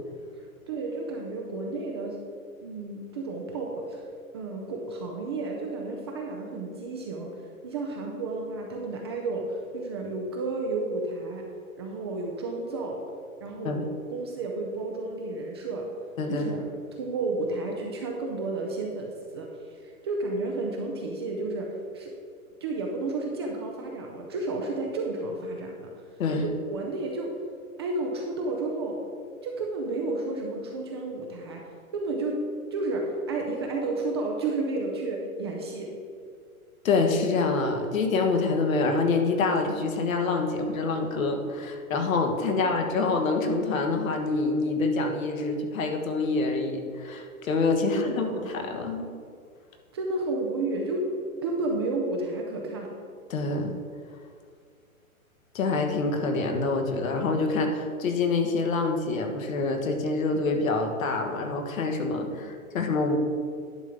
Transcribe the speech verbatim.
对，就感觉国内的，嗯，这种 pop，嗯，工行业就感觉发展的很畸形。你像韩国的话，他们的 idol 就是有歌有舞台，然后有妆造，然后对公司也会包装立人设，就是对对对。通过舞台去圈更多的新粉丝，就感觉很成体系，就是是就也不能说是健康发展吧，至少是在正常发展的。就对国内就 idol 出道之后，就根本没有说什么出圈舞台，根本就就是爱一个 idol 出道就是为了去演戏。对，是这样的，就一点舞台都没有，然后年纪大了就去参加浪姐或者浪哥，然后参加完之后能成团的话，你你的奖励也只是去拍一个综艺而已，就没有其他的舞台了。真的很无语，就根本没有舞台可看。对，这还挺可怜的，我觉得。然后就看最近那些浪姐，不是最近热度也比较大嘛，然后看什么叫什么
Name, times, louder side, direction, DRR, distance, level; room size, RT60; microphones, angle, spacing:
voice 1, 0.3-2.2 2.6-4.0 4.3-7.3 7.6-11.4 11.8-13.0 13.4-13.8 14.1-15.9 16.3-16.7 17.0-19.5 19.8-22.1 22.6-25.9 26.4-27.3 27.8-29.0 29.4-31.6 31.9-32.4 32.7-35.9 42.5-43.0 47.8-48.7 49.9-51.1 51.4-52.9 62.4-62.5, right 2 dB, 20° right, 0 dB, 0.4 m, -32 dB
voice 2, 16.2-16.6 26.2-26.5 36.8-49.1 53.3-53.7 55.5-63.2, left 3 dB, 65° left, 4 dB, 1.5 m, -26 dB
11.0 x 3.7 x 6.8 m, 2.2 s
hypercardioid pair, 145°, 43 cm